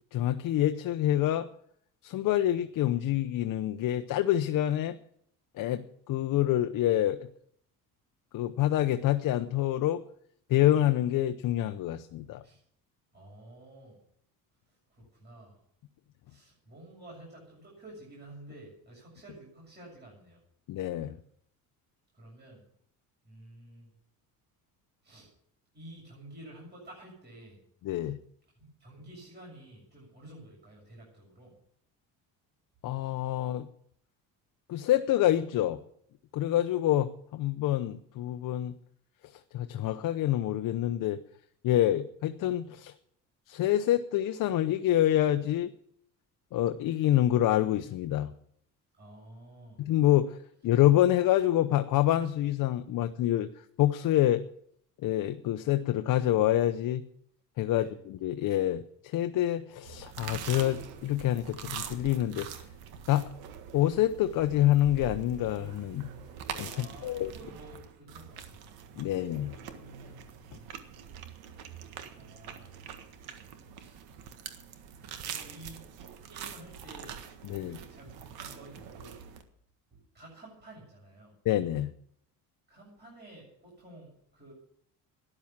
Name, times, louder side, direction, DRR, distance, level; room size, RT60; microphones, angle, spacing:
voice 1, 0.1-1.5 2.0-5.0 5.6-7.3 8.3-10.0 10.5-12.4 20.7-21.2 27.8-28.2 32.8-33.7 34.7-35.8 36.3-38.7 39.5-41.2 41.6-42.9 43.5-45.7 46.5-48.3 49.8-50.4 50.6-53.5 53.8-54.4 55.0-57.0 57.6-57.9 58.2-62.5 63.1-63.3 63.7-66.1 66.6-67.3 69.0-69.5 77.5-77.8 81.5-81.9, left 13 dB, 60° left, 8 dB, 0.8 m, -27 dB
voice 2, 13.1-14.0 15.0-15.6 16.3-20.4 22.1-22.6 23.2-23.9 25.0-25.3 25.7-27.6 28.6-31.5 49.0-49.8 57.7-57.9 66.7-68.8 69.0-69.3 69.7-70.2 72.1-72.7 73.7-74.0 75.2-75.8 76.3-77.2 77.6-79.2 79.9-81.3 82.7-84.5, right 1 dB, 30° right, -4 dB, 7.3 m, -51 dB
sound 1, 59.8-79.4, right 8 dB, 85° right, 1.7 m, -44 dB
13.5 x 11.0 x 7.3 m, 0.66 s
cardioid pair, 120°, 36 cm